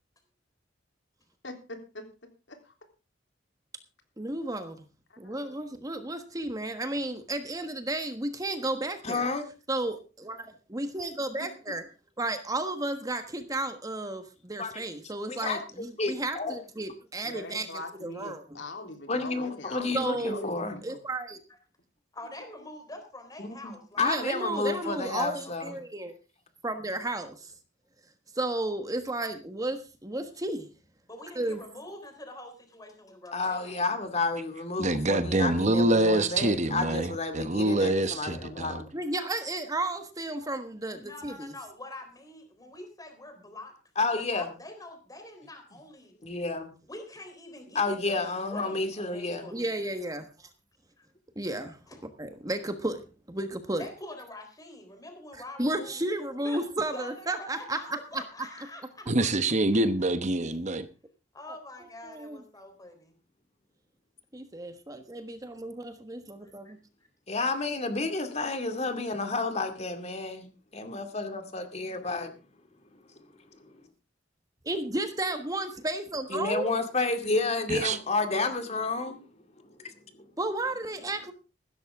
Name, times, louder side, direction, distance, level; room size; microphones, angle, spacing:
voice 1, 1.4-2.1 2.5-2.7 5.2-5.6 11.4-11.5 17.2-21.0, left 2 dB, 75° left, 3.4 m, -42 dB
voice 2, 4.2-4.8 5.2-9.3 9.7-10.0 10.2-10.4 10.7-11.8 12.2-18.6 19.9-20.4 20.8-21.4 24.0-26.2 26.6-27.5 28.3-30.7 31.3-31.6 38.9-41.5 49.5-50.5 51.3-51.8 52.2-53.0 53.3-53.9 55.6-57.8 58.1-58.2 62.0-62.4 64.3-66.8 74.7-76.8 80.4-81.3, right 2 dB, 20° right, 1.4 m, -33 dB
voice 3, 9.0-9.4 14.6-14.8 15.3-16.6 19.1-20.8 23.4-25.8 33.3-38.9 44.0-44.5 46.2-46.7 47.7-49.5 67.3-72.3 76.3-79.2 79.8-79.9 80.2-80.3, left 3 dB, 35° left, 2.3 m, -31 dB
voice 4, 22.1-25.8 31.1-33.8 40.9-43.7 44.0-46.2 46.9-49.7 51.0-51.1 51.9-52.0 53.8-56.1 56.4-56.6 56.9-59.1 61.3-63.2 66.4-66.7, left 1 dB, 20° left, 3.9 m, -45 dB
voice 5, 34.8-38.8 59.1-60.9 77.7-78.0, right 2 dB, 40° right, 1.0 m, -25 dB
16.0 x 13.0 x 3.6 m
head